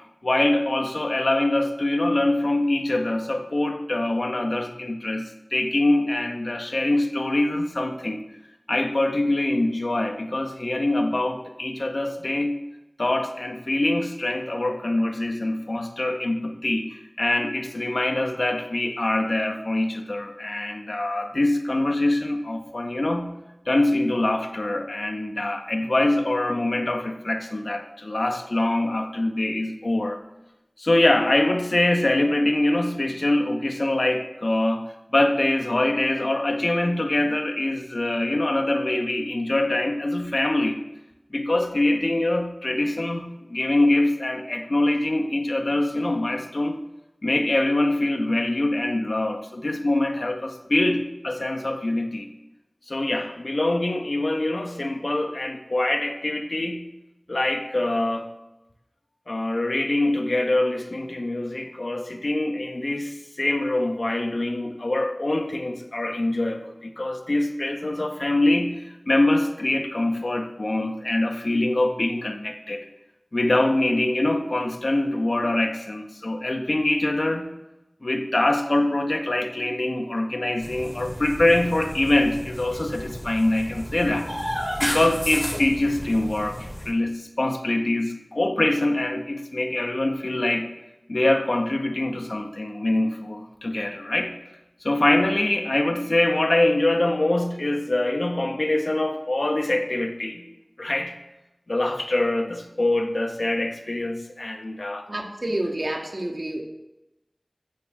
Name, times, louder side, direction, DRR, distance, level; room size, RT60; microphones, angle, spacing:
voice 1, 0.2-8.2 8.7-12.6 13.0-23.3 23.7-30.2 30.8-40.8 41.3-46.8 47.2-52.3 52.9-56.9 57.3-58.3 59.3-72.9 73.3-77.5 78.0-84.3 84.8-90.7 91.1-94.3 94.8-100.4 100.8-101.1 101.7-105.1, left 1 dB, 75° left, 4 dB, 1.5 m, -24 dB
sound 1, 80.6-86.9, equal, 5° left, 4.1 m, -33 dB
voice 2, 105.1-106.6, right 1 dB, 60° right, 1 dB, 2.3 m, -29 dB
14.0 x 7.2 x 7.5 m, 0.95 s
wide cardioid pair, 40°, 0 cm